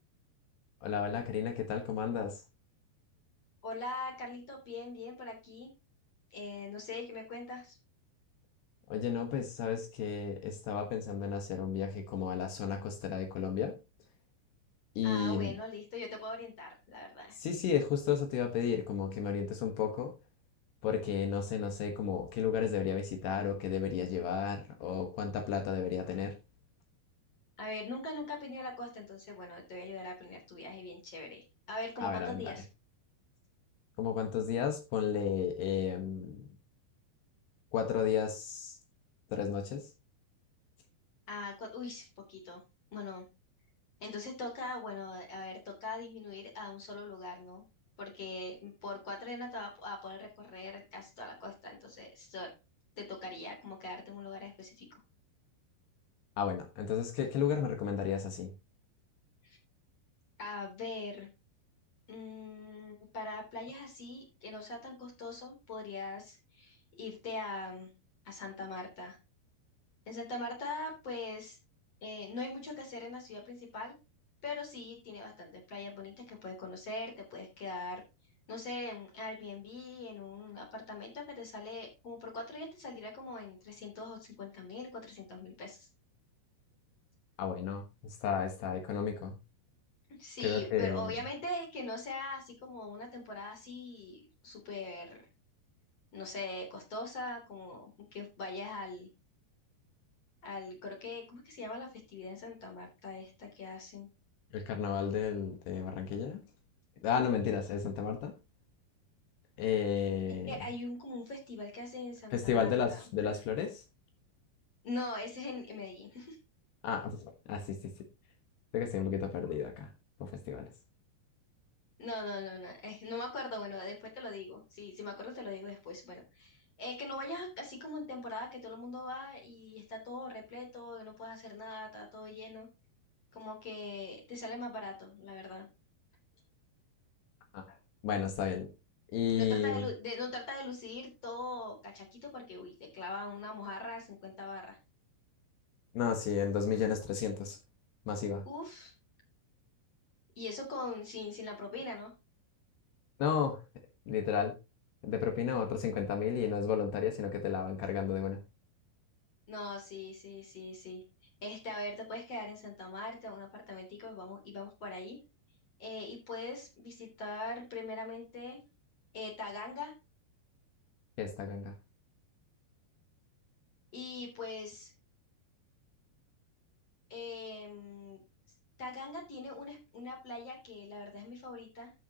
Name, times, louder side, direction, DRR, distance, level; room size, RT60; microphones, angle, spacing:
voice 1, 0.8-2.4 8.9-13.8 15.0-15.6 17.4-20.1 20.8-26.3 32.0-32.5 34.0-36.5 37.7-38.8 39.3-39.9 56.4-58.5 87.4-89.4 90.4-91.1 104.5-106.4 107.0-108.3 109.6-110.6 112.3-113.7 116.8-117.8 118.7-119.9 120.2-120.7 137.5-137.8 138.0-138.7 139.1-139.9 145.9-147.6 148.1-148.5 153.2-153.6 154.1-154.5 155.0-158.4 171.2-171.7, left 8 dB, 75° left, 5 dB, 3.3 m, -33 dB
voice 2, 3.6-5.7 6.3-7.8 15.0-17.4 27.6-32.7 41.3-42.6 42.9-43.3 44.0-47.6 48.0-52.5 53.0-55.0 59.4-59.6 60.4-61.3 62.1-67.9 68.3-69.2 70.1-71.6 72.0-73.9 74.4-78.0 78.5-85.9 90.2-95.2 96.1-99.1 100.4-104.1 110.5-113.3 114.8-116.4 122.0-132.7 133.3-135.7 139.3-144.8 148.5-148.9 150.4-152.1 159.5-161.0 161.4-165.2 165.8-168.6 169.1-169.9 173.9-174.9 177.1-178.2 178.8-181.9, left 3 dB, 40° left, 1 dB, 3.9 m, -42 dB
13.0 x 7.8 x 2.9 m, 0.26 s
omnidirectional pair, 5.0 m